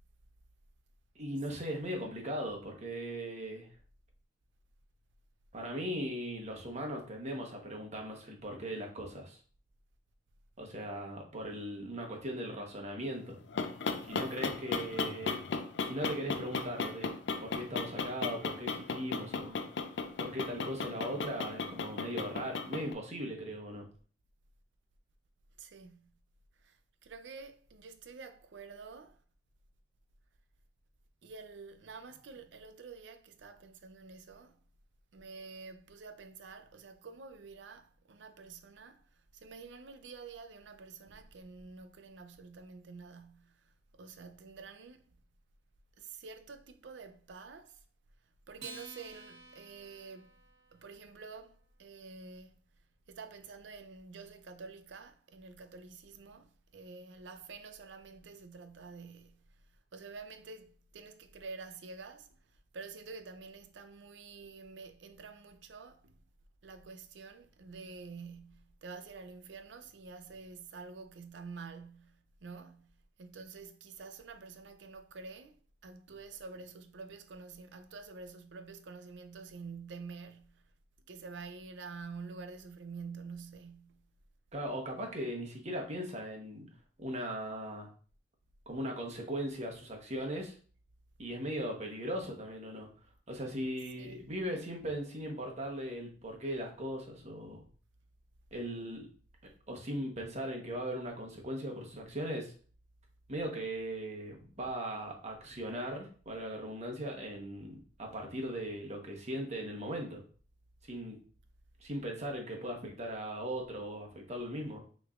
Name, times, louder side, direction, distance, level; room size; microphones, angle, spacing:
voice 1, 1.2-3.7 5.5-9.4 10.6-13.4 14.1-15.4 15.9-17.1 17.4-19.6 20.2-23.9 84.5-86.7 87.0-87.9 88.7-90.6 91.2-92.9 93.3-97.6 98.5-99.1 99.7-102.5 103.3-110.2 110.9-111.2 111.8-114.8, equal, 40° right, 1.0 m, -38 dB
pot lid rocking, 13.3-22.9, left 4 dB, 75° left, 0.5 m, -36 dB
voice 2, 25.6-26.1 26.6-29.2 31.2-34.6 35.1-39.0 39.3-45.0 46.0-47.8 48.5-50.4 50.7-52.6 53.1-59.4 59.9-62.4 62.7-66.2 66.6-75.6 75.8-80.6 81.1-84.1 94.0-94.3, right 4 dB, 85° right, 0.5 m, -48 dB
Acoustic guitar, 48.6-51.2, right 4 dB, 65° right, 0.9 m, -51 dB
6.2 x 3.1 x 2.4 m
head